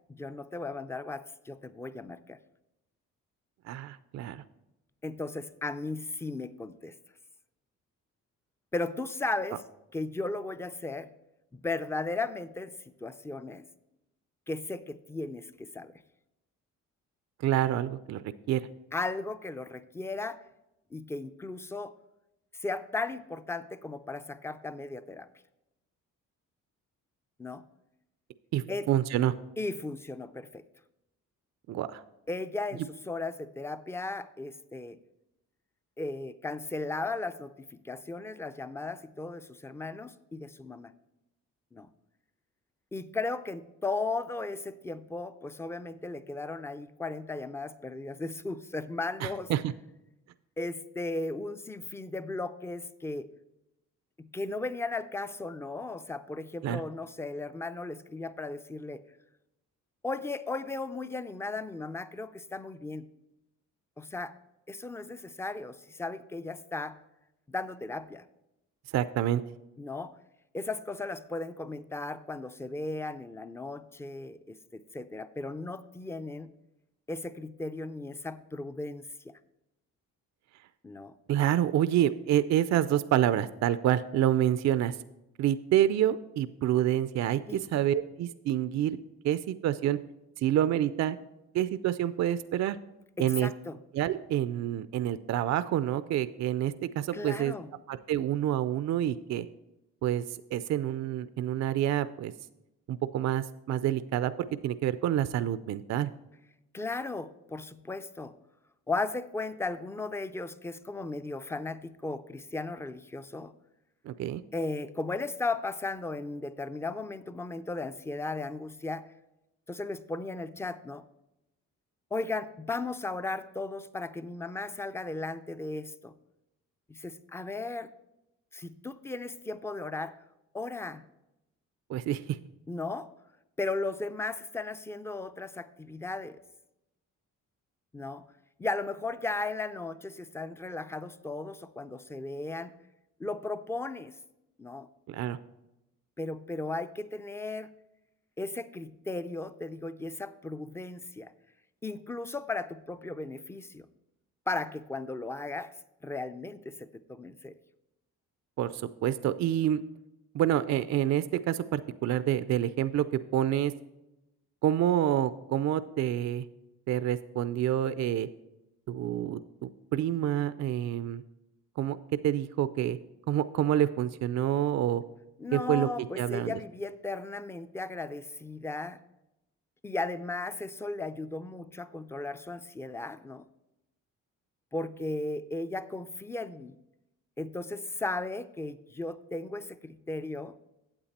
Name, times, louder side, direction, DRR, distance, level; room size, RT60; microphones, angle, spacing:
voice 1, 0.1-2.4 5.0-6.9 8.7-9.6 9.9-11.1 11.5-12.7 13.0-13.6 14.5-15.9 18.9-20.4 20.9-21.9 22.5-25.3 27.4-27.6 28.7-28.9 29.6-30.6 32.3-35.0 36.0-40.9 41.7-41.9 42.9-49.5 50.6-53.3 54.2-59.0 60.0-63.1 64.0-64.4 64.7-67.0 67.5-68.3 69.8-70.2 70.5-76.5 77.1-79.4 80.8-81.1 87.5-87.6 93.2-93.8 97.1-97.7 106.7-108.4 108.9-113.5 114.5-119.1 119.7-121.0 122.1-126.1 126.9-127.9 128.5-130.2 130.5-131.0 132.7-133.1 133.6-136.4 137.9-138.2 138.6-142.7 143.2-144.2 144.6-144.9 146.2-147.7 148.4-151.3 151.8-153.9 154.5-155.7 156.0-157.6 175.4-179.0 179.8-183.4 184.7-186.8 187.4-190.5, left 3 dB, 10° left, 13 dB, 0.4 m, -36 dB
voice 2, 3.7-4.4 17.4-18.7 28.5-29.3 31.7-32.0 49.2-49.7 56.6-56.8 68.9-69.4 81.3-85.0 85.4-89.0 89.2-90.0 90.4-91.2 91.5-92.8 93.2-93.5 93.9-97.6 97.9-99.5 100.0-102.3 102.9-104.3 104.6-106.1 114.1-114.4 131.9-132.4 145.1-145.4 158.6-159.8 160.3-163.1 163.3-163.7 164.6-166.5 166.9-168.3 168.9-171.2 171.8-172.0 172.2-173.0 173.3-175.0 175.5-176.6, right 11 dB, 55° right, 14 dB, 0.4 m, -28 dB
8.9 x 7.9 x 4.2 m, 0.91 s
cardioid pair, 90°, 33 cm